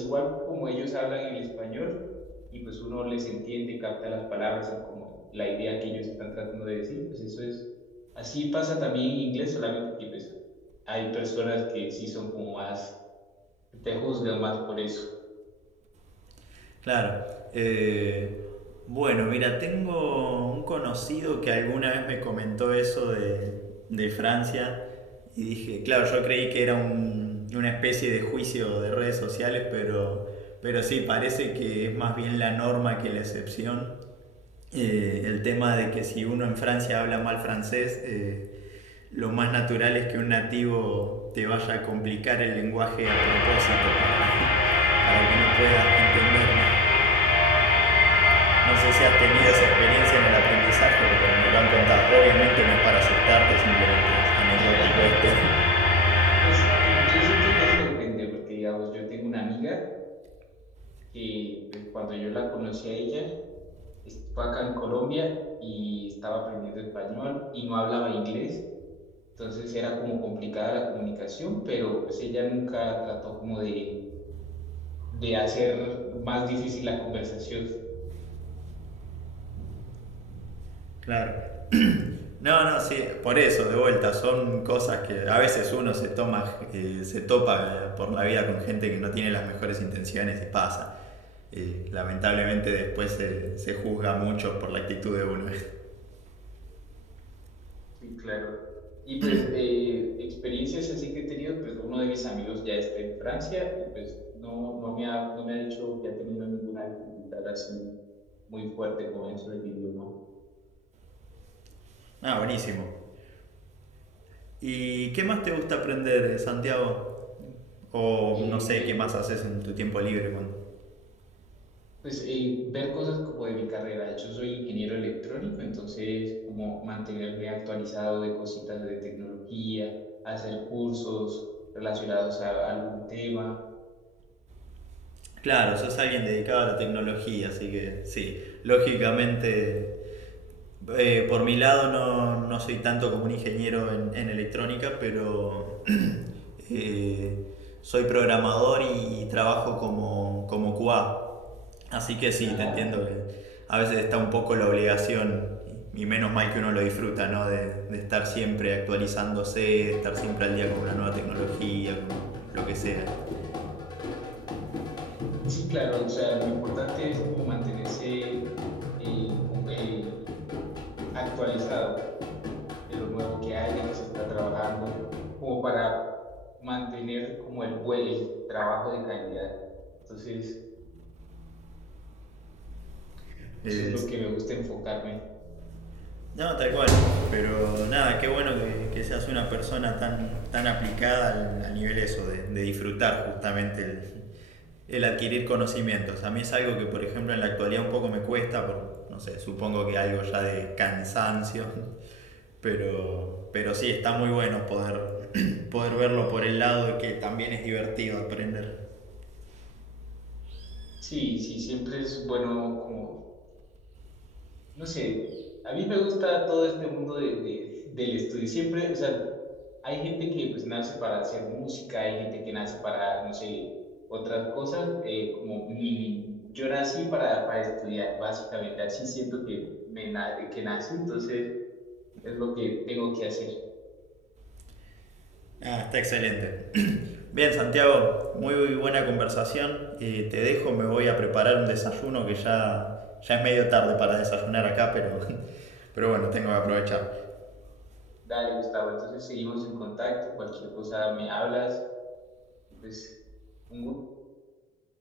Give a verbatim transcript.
igual como ellos hablan en español y pues uno les entiende, capta las palabras y como la idea que ellos están tratando de decir, pues eso es, así pasa también en inglés, solamente que pues hay personas que sí son como más, te juzgan más por eso. Claro, eh, bueno, mira, tengo un conocido que alguna vez me comentó eso de, de Francia y dije, claro, yo creí que era un, una especie de juicio de redes sociales, pero, pero sí, parece que es más bien la norma que la excepción. Eh, el tema de que si uno en Francia habla mal francés, eh, lo más natural es que un nativo te vaya a complicar el lenguaje a propósito para, para que no puedas entenderlo. No sé si has tenido esa experiencia en el aprendizaje, pero me lo han contado. Obviamente no es para asustarte, simplemente es anecdótico esto. Pues, yo siento que eso depende, porque digamos, yo tengo una amiga que cuando yo la conocí a ella, fue acá en Colombia y estaba aprendiendo español y no hablaba inglés, entonces era como complicada la comunicación, pero pues ella nunca trató como de, de hacer más difícil la conversación. Claro. No, no, sí, por eso, de vuelta, son cosas que a veces uno se toma, eh, se topa por la vida con gente que no tiene las mejores intenciones y pasa. Eh, lamentablemente después se, se juzga mucho por la actitud de uno. Sí, claro. Y pues eh, experiencias así que he tenido, pues uno de mis amigos ya está en Francia y pues no, no, me ha, no me ha dicho que ha tenido ninguna dificultad así muy fuerte con eso del idioma. Ah, buenísimo. ¿Y qué más te gusta aprender, Santiago? O no sé, ¿qué más haces en tu tiempo libre, man? Pues eh, ver cosas como de mi carrera. Yo soy ingeniero electrónico, entonces como mantenerme actualizado de cositas de tecnología, hacer cursos relacionados a algún tema. Claro, sos alguien dedicado a la tecnología, así que sí, lógicamente eh, por mi lado no, no soy tanto como un ingeniero en, en electrónica, pero eh, soy programador y trabajo como, como Q A. Así que sí, te entiendo que a veces está un poco la obligación, y menos mal que uno lo disfruta, ¿no? De, de estar siempre actualizándose, de estar siempre al día con una nueva tecnología, con lo que sea. Sí, claro, o sea, lo importante es como mantenerse eh, eh, actualizado de lo nuevo que hay, de que se está trabajando, como para mantener como el buen el trabajo de calidad. Entonces, eso es, es lo que me gusta enfocarme. No, tal cual, pero nada, qué bueno que, que seas una persona tan, tan aplicada al, a nivel eso, de, de disfrutar justamente el, el adquirir conocimientos. A mí es algo que, por ejemplo, en la actualidad un poco me cuesta, por, no sé, supongo que algo ya de cansancio, pero, pero sí, está muy bueno poder, poder verlo por el lado de que también es divertido aprender. Sí, sí, siempre es bueno como... No sé, a mí me gusta todo este mundo de, de, del estudio. Siempre, o sea, hay gente que pues nace para hacer música, hay gente que nace para, no sé, otras cosas, eh, como mi, yo nací para, para estudiar, básicamente, así siento que, me, que nací, entonces es lo que tengo que hacer. Ah, está excelente. Bien, Santiago, muy, muy buena conversación. Eh, te dejo, me voy a preparar un desayuno que ya... Ya es medio tarde para desayunar acá, pero, pero bueno, tengo que aprovechar. Dale, Gustavo, entonces seguimos en contacto, cualquier cosa me hablas, pues un gusto.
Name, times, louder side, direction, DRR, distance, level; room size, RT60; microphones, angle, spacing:
voice 1, 0.0-1.9 2.5-5.1 5.3-7.6 8.2-10.3 10.9-12.9 13.8-15.1 45.1-45.4 54.5-55.0 56.4-59.8 61.1-63.3 64.1-65.3 65.6-68.6 69.4-73.9 75.1-77.7 98.0-98.6 99.1-103.7 103.9-104.1 104.3-107.9 108.5-110.1 118.3-118.9 122.0-129.9 130.2-131.4 131.7-133.5 152.4-152.9 165.4-168.4 169.0-170.2 171.1-172.0 172.9-174.9 175.4-175.9 176.6-178.2 178.5-179.5 180.1-180.5 183.6-185.2 211.0-213.1 214.7-215.2 215.6-219.2 219.8-223.7 224.1-231.5 232.2-233.5 248.2-251.8 252.8-253.1 253.7-253.9, left 1 dB, ahead, -4 dB, 1.2 m, -31 dB
voice 2, 16.5-17.2 17.5-18.3 18.9-23.6 23.9-24.8 25.4-30.2 30.6-33.9 34.7-46.8 48.4-55.7 74.4-74.5 75.0-75.1 78.1-91.1 91.5-95.7 99.2-99.5 112.2-112.9 114.6-117.0 117.4-117.6 117.9-120.5 135.4-140.3 140.8-146.3 146.6-151.2 151.9-163.1 163.4-163.5 164.7-165.2 181.3-181.7 182.8-182.9 183.1-184.0 185.5-194.6 194.9-208.8 210.5-211.1 235.6-242.9 243.2-247.2, right 4 dB, 45° right, 6 dB, 0.5 m, -27 dB
sound 1, 43.0-57.8, left 3 dB, 65° left, 1.0 m, -21 dB
sound 2, 159.8-175.3, left 1 dB, 25° left, 0.5 m, -35 dB
sound 3, 186.7-192.4, right 2 dB, 80° right, 0.8 m, -30 dB
4.5 x 3.6 x 2.3 m, 1.4 s
cardioid pair, 110°, 17 cm